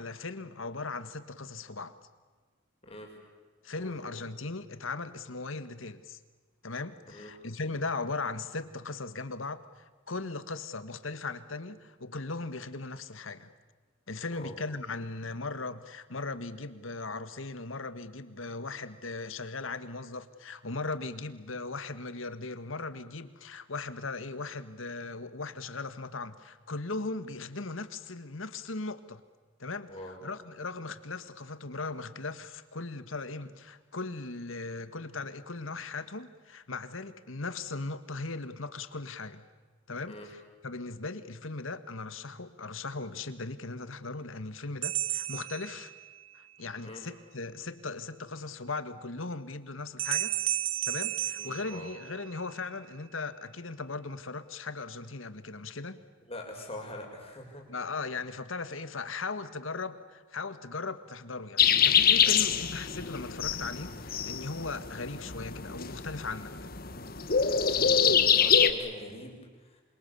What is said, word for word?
على فيلم عبارة عن ست قصص في بعض. مم. فيلم أرجنتيني اتعمل اسمه وايلد تيلز. تمام. مم. الفيلم ده عبارة عن ست قصص جنب بعض، كل قصة مختلفة عن التانية وكلهم بيخدموا نفس الحاجة. الفيلم اه. بيتكلم عن مرة مرة بيجيب عروسين، ومرة بيجيب واحد شغال عادي موظف، ومرة بيجيب واحد ملياردير، ومرة بيجيب واحد بتاع ده ايه واحد واحدة شغالة في مطعم. كلهم بيخدموا نفس ال- نفس النقطة. تمام. اه. رغم رغم اختلاف ثقافاتهم، رغم اختلاف كل بتاع ده ايه كل كل بتاع ده ايه كل نواحي حياتهم، مع ذلك نفس النقطة هي اللي بتناقش كل حاجة. تمام. مم. فبالنسبه لي الفيلم ده انا ارشحه ارشحه بشده ليك ان انت تحضره، لان الفيلم ده مختلف. يعني مم. ست ست ست قصص في بعض وكلهم بيدوا نفس الحاجه. تمام. وغير ان ايه اه. غير ان هو فعلا ان انت اكيد انت برضو ما اتفرجتش حاجه ارجنتيني قبل كده، مش كده؟ لا الصراحة لا. ما اه يعني فبتعرف ايه فحاول تجرب حاول تجرب تحضره. يعني انت في ايه فيلم انت حسيته لما اتفرجت عليه ان هو غريب شويه كده او مختلف عنك؟ اتفرجت على فيلم غريب.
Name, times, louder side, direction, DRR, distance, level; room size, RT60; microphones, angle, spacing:
voice 1, 0.0-2.0 3.6-6.2 6.6-13.5 14.1-29.2 29.6-39.4 39.9-45.9 46.3-50.3 50.8-56.0 57.7-66.5, left 3 dB, 80° left, 12 dB, 1.8 m, -38 dB
voice 2, 29.9-30.2 40.1-40.3 46.8-47.0 51.4-51.9 56.3-57.6 67.5-69.8, left 1 dB, 30° left, 1 dB, 6.4 m, -44 dB
sound 1, 44.8-46.4 50.0-52.5, right 14 dB, 85° right, 1.0 m, -33 dB
sound 2, 61.6-68.7, left 7 dB, 45° left, 1.5 m, -25 dB
28.0 x 26.0 x 7.1 m, 1.4 s
head